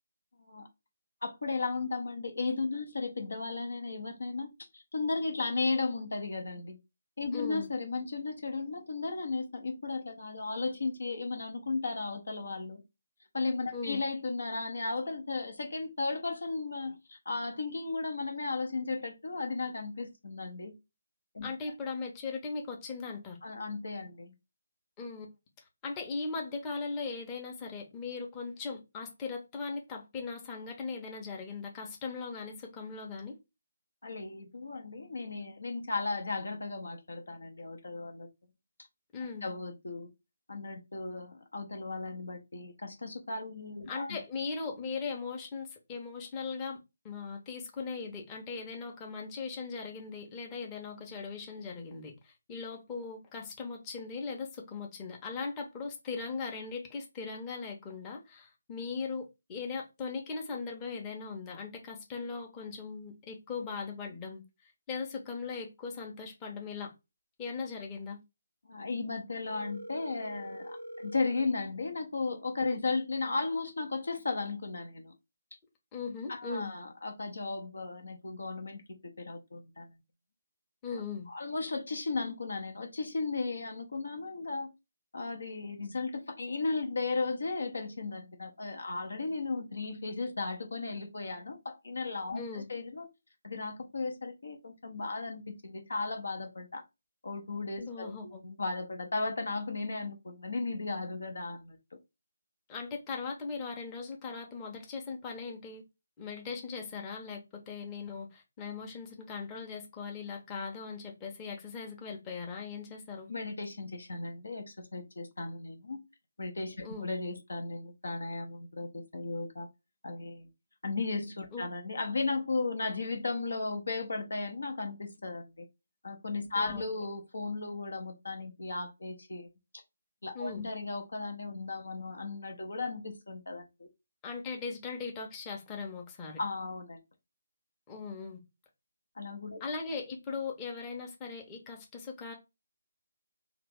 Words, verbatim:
ఆ! అప్పుడెలా ఉంటామంటే ఏదున్నా సరే పెద్దవాళ్ళనైనా ఎవరినైనా తొందరగా ఇట్లా అనేయడం ఉంటది గదండీ. ఏదున్నా హ్మ్. సరే మంచున్నా, చెడున్నా తొందరగా అనేస్తాం. ఇప్పుడట్లా కాదు. ఆలోచించి ఏమన్నా అనుకుంటారా అవతల వాళ్ళు? వాళ్ళేమన్నా హ్మ్. ఫీల్ అయితున్నారా అని అవతల థ సెకండ్, థర్డ్ పర్సన్ ఆహ్, థింకింగ్ గూడా మనమే ఆలోచించేటట్టు అది నాకనిపిస్తుందండి. అంటే ఇప్పుడు ఆ మెచ్యూరిటీ మీకొచ్చిందంటారు. ఆ! అంతే అండి. హ్మ్. అంటే ఈ మధ్య కాలంలో ఏదైనా సరే మీరు కొంచెం ఆ స్థిరత్వాన్ని తప్పిన సంఘటన ఏదైనా జరిగిందా? కష్టంలో గాని, సుఖంలో గాని? ఆ! లేదు అండి. నేనే నేను చాలా జాగ్రత్తగా మాట్లాడతానండి అవతల వాళ్ళతో. హ్మ్. నష్టపోద్దు అన్నట్టు అవతల వాళ్ళని బట్టి కష్ట సుఖాలు అంటే అన్ మీరు, మీరు ఎమోషన్స్ ఎమోషనల్‌గా ఆహ్, తీసుకునే ఇది. అంటే ఏదైనా ఒక మంచి విషయం జరిగింది, లేదా ఏదైనా ఒక చెడు విషయం జరిగింది. ఈలోపు కష్టమొచ్చింది, లేదా సుఖమొచ్చింది. అలాంటప్పుడు స్థిరంగా రెండిటికి స్థిరంగా లేకుండా మీరు ఏదా తొణికిన సందర్భం ఏదైనా ఉందా? అంటే కష్టంలో కొంచెం ఎక్కువ బాధపడడం, లేదా సుఖంలో ఎక్కువ సంతోషపడడం ఇలా ఏమన్నా జరిగిందా? ఆహ్, ఈ మధ్యలో అంటే జరిగిందండి. నాకు ఒక హ్మ్. రిజల్ట్ నేను ఆల్‌మోస్ట్ నాకొచ్చేస్తదనుకున్నా నేను. హుహు. ఆ! హ్మ్. ఒక జాబ్ నాకు గవర్నమెంట్‌కి ప్రిపేర్ అవుతూ ఉంటానండి. హ్మ్. హ్మ్. ఆల్‌మోస్ట్ వచ్చేసిందనుకున్నా నేను. వచ్చేసింది అనుకున్నాను. ఇంకా అది రిజల్ట్ ఫైనల్ డే రోజే తెలిసిందండి. నాకు ఆహ్, ఆల్రెడీ నేను మూడు ఫేజెస్ దాటుకొని ఎళ్ళిపోయాను. ఫైనల్ లాస్ట్ హ్మ్. స్టేజ్‌లో అది రాకపోయేసరికి కొంచెం బాధ అనిపించింది. చాలా బాధపడ్డా. ఓ రెండు డేస్ వరకు ఓహోహో! బాధపడ్డా. తర్వాత నాకు నేనే అనుకున్నా. నేను ఇది కాదు గదా! అన్నట్టు. అంటే తర్వాత మీరు ఆ రెండు రోజుల తర్వాత మొదట చేసిన పనేంటి? మెడిటేషన్ చేసారా? లేకపోతే నేను నా ఎమోషన్స్‌ని కంట్రోల్ జేసుకోవాలి, ఇలా కాదు అని చెప్పేసి ఎక్సర్‌సైజ్‌కి వెళ్ళిపోయారా? ఏం చేశారు? మెడిటేషన్ చేశానండి. ఎక్సర్‌సైజ్ చేస్తాను నేను. మెడిటేషన్ హ్మ్. కూడా చేస్తాను నేను. ప్రాణాయామం కూడా చేస్తా. యోగా అవి అన్నీ చేస్తూ హ్మ్. ఉంటానండి. అవే నాకు నా జీవితంలో ఉపయోగపడతాయని నాకనిపిస్తదండి. ఆహ్, కొన్నిసార్లు ఓకే. ఫోన్‌లు గూడా మొత్తానికి ఆపేచి ఇట్లా హ్మ్. ఒంటరిగా ఒక్కదాన్నే ఉందామను అన్నట్టు గూడా అనిపిస్తుంటదండి. అంటే డిజిటల్ డీటాక్స్ చేస్తారేమో ఒకసారి. ఆ! అవునండి. హ్మ్. హ్మ్. అలా గూడా అలాగే ఇప్పుడు ఎవరైనా సరే ఈ కష్ట సుఖాలు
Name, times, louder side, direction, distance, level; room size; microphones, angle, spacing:
voice 1, 1.2-6.8 7.2-12.8 13.3-20.8 21.3-21.5 23.4-24.3 34.0-38.3 39.4-40.1 40.5-44.2 68.6-75.1 76.3-79.9 81.3-84.7 85.1-93.1 93.4-96.8 97.2-101.8 113.3-116.0 116.4-119.7 120.0-120.5 120.8-125.7 126.0-129.5 129.7-129.8 130.2-133.9 136.4-137.0 139.2-139.6, left 3 dB, 65° left, 0.8 m, -35 dB
voice 2, 7.3-7.7 13.7-14.0 21.4-23.4 25.0-25.3 25.8-33.3 39.1-39.4 43.9-46.8 47.0-64.4 64.9-66.9 67.4-68.2 72.7-72.8 75.9-76.7 80.8-81.3 92.4-92.7 97.9-98.4 102.7-105.8 106.2-113.3 116.8-117.1 121.5-121.6 126.6-126.8 130.3-130.6 134.2-136.4 137.9-138.4 139.6-142.3, left 4 dB, 20° left, 0.8 m, -39 dB
Telephone, 69.4-71.4, equal, 85° right, 0.6 m, -43 dB
2.9 x 2.3 x 3.5 m
figure-of-eight pair, 150°, 0 cm